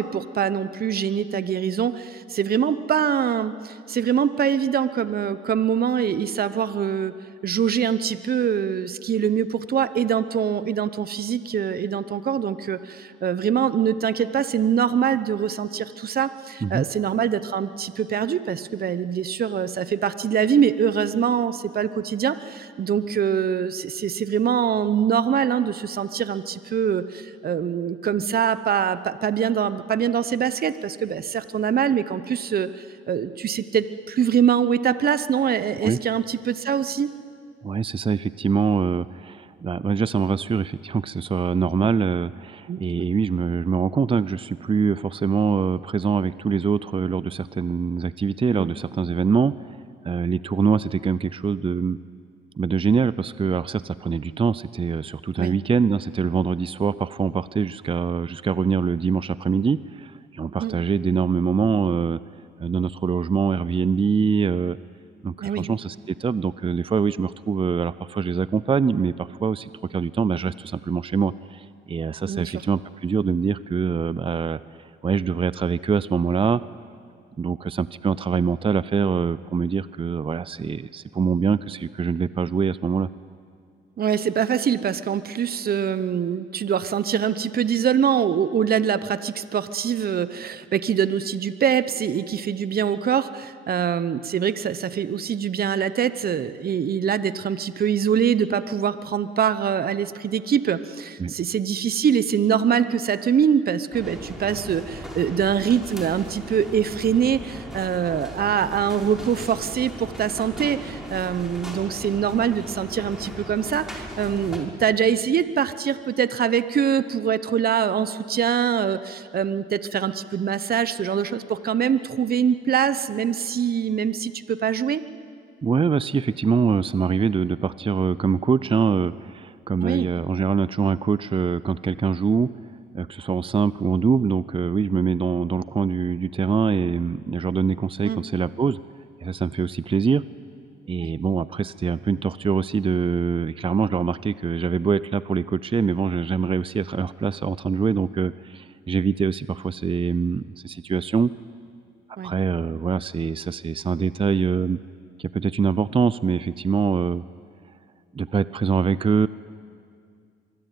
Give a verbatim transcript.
pour pas non plus gêner ta guérison. C'est vraiment pas un c'est vraiment pas évident comme, heu, comme moment et et savoir, heu, jauger un petit peu, heu, ce qui est le mieux pour toi et dans ton et dans ton physique, heu, et dans ton corps donc heu heu, vraiment ne t'inquiète pas, c'est normal de ressentir tout ça. Mmh Heu, mh. C'est normal d'être un petit peu perdu parce que, bah, les blessures, heu, ça fait partie de la vie mais heureusement, c'est pas le quotidien donc heu, c'est c'est c'est vraiment normal, hein, de se sentir un petit peu, heu, hem, comme ça, pas pas pas bien dans pas bien dans ses baskets parce que, bah, certes, on a mal mais qu'en plus, heu heu, tu sais peut-être plus vraiment où est ta place, non? Est est est-ce Oui. qu'il y a un petit peu de ça aussi? Ouais, c'est ça effectivement, heu, bah bah, déjà ça me rassure effectivement que ce soit normal, heu et oui, je me je me rends compte, hein, que je suis plus forcément, heu, présent avec tous les autres, heu, lors de certaines activités, lors de certains événements. Heu, les tournois, c'était quand même quelque chose de, mmh, bah, de génial parce que alors certes, ça prenait du temps, c'était, heu, sur tout un Oui. week-end, hein, c'était le vendredi soir, parfois on partait jusqu'à jusqu'à revenir le dimanche après-midi et on Mmh. partageait d'énormes moments, heu heu, dans notre logement Airbnb, heu, donc Eh franchement oui. ça c'était top donc heu, des fois oui, je me retrouve, heu, alors parfois je les accompagne mais parfois aussi le trois quarts du temps, bah, je reste tout simplement chez moi et heu, ça, c'est Bien sûr. effectivement un peu plus dur de me dire que, heu, bah, ouais, je devrais être avec eux à ce moment-là donc heu, c'est un petit peu un travail mental à faire, heu, pour me dire que voilà, c'est c'est pour mon bien que c'est que je ne vais pas jouer à ce moment-là. Ouais, c'est pas facile parce qu'en plus, hem, tu dois ressentir un petit peu d'isolement au au-delà de la pratique sportive, heu, bah, qui donne aussi du peps et et qui fait du bien au corps. Hem, c'est vrai que ça ça fait aussi du bien à la tête, heu et et là, d'être un petit peu isolé, de pas pouvoir prendre part, heu, à l'esprit d'équipe, Oui. c'est c'est difficile et c'est normal que ça te mine parce que, bah, tu passes, heu heu, d'un rythme un petit peu effréné, heu, à à un repos forcé pour ta santé. Hem, donc c'est normal de te sentir un petit peu comme ça. Hem, tu as déjà essayé de partir peut-être avec eux pour être là, heu, en soutien, heu, hem, peut-être faire un petit peu de massage, ce genre de choses pour quand même trouver une place, même si même si tu peux pas jouer? Ouais, bah, si effectivement, heu, ça m'arrivait de de partir, heu, comme coach, hein, heu, comme, heu, il y Oui. a en général, on a toujours un coach, heu, quand quelqu'un joue, heu, que ce soit en simple ou en double donc heu, oui, je me mets dans dans le coin du du terrain et mmh et je leur donne des conseils quand Mmh. c'est la pause et ça, ça me fait aussi plaisir et bon, après, c'était un peu une torture aussi de et clairement, je le remarquais que j'avais beau être là pour les coacher mais bon, je j'aimerais aussi être à leur place en train de jouer donc heu, j'évitais aussi parfois ces, mmh, ces situations. Oui. Après, heu, voilà, c'est ça, c'est c'est un détail, hem, qui a peut-être une importance mais effectivement, heu, de pas être présent avec eux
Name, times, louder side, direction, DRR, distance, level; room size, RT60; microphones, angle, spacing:
voice 1, 0.0-7.1 7.4-37.1 42.7-42.8 48.5-48.7 55.4-55.5 60.6-60.7 65.4-65.7 72.3-72.6 84.0-125.0 129.8-130.1 138.0-138.2 141.0-141.1 152.2-152.3, right 8 dB, 50° right, 14 dB, 1.0 m, -24 dB
voice 2, 37.6-49.5 50.0-52.0 52.6-62.2 62.6-64.8 65.2-74.6 75.0-76.6 77.4-83.1 101.2-101.3 125.6-132.5 132.9-138.8 139.2-140.2 140.9-151.3 152.2-154.8 155.2-157.2 158.1-159.3, right 6 dB, 25° right, 18 dB, 0.6 m, -24 dB
sound 1, 103.9-114.6, equal, ahead, 5.7 m, -38 dB
24.0 x 24.0 x 9.4 m, 2.2 s
cardioid pair, 90°, 20 cm